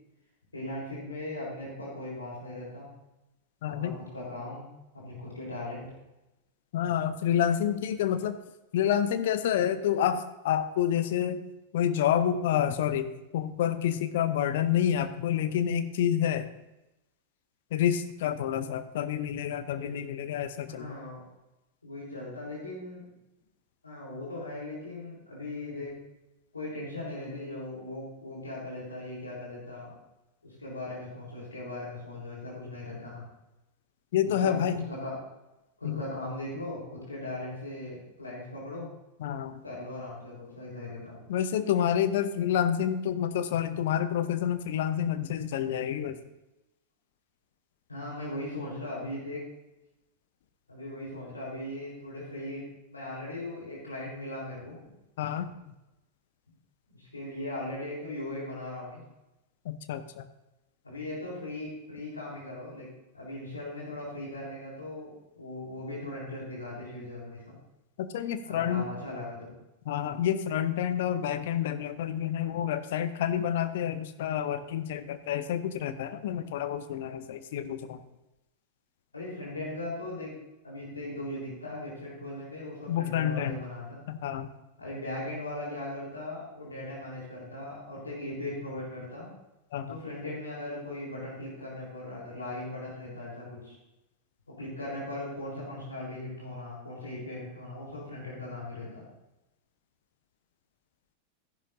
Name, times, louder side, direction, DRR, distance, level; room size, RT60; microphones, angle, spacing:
voice 1, 0.5-2.9 3.7-5.9 19.7-19.9 20.7-21.2 21.8-23.0 23.8-25.9 26.5-29.9 30.4-33.2 34.4-34.5 34.9-35.1 35.8-38.9 39.6-41.3 47.9-49.4 50.7-54.8 56.9-59.0 60.8-62.9 63.1-67.6 68.4-69.5 79.1-80.3 80.6-84.0 84.8-89.3 89.9-93.8 94.5-99.1, left 1 dB, 80° left, -5 dB, 3.8 m, -39 dB
voice 2, 3.6-4.0 6.7-8.4 8.7-11.4 11.7-16.5 17.7-21.0 34.1-34.8 35.8-36.0 39.2-39.6 41.3-46.2 55.2-55.5 59.6-60.2 68.0-68.9 69.9-78.0 82.9-83.6 84.1-84.5 89.7-90.0, left 9 dB, 55° left, 11 dB, 0.8 m, -28 dB
13.5 x 11.0 x 2.7 m, 0.95 s
figure-of-eight pair, 90°, 0 cm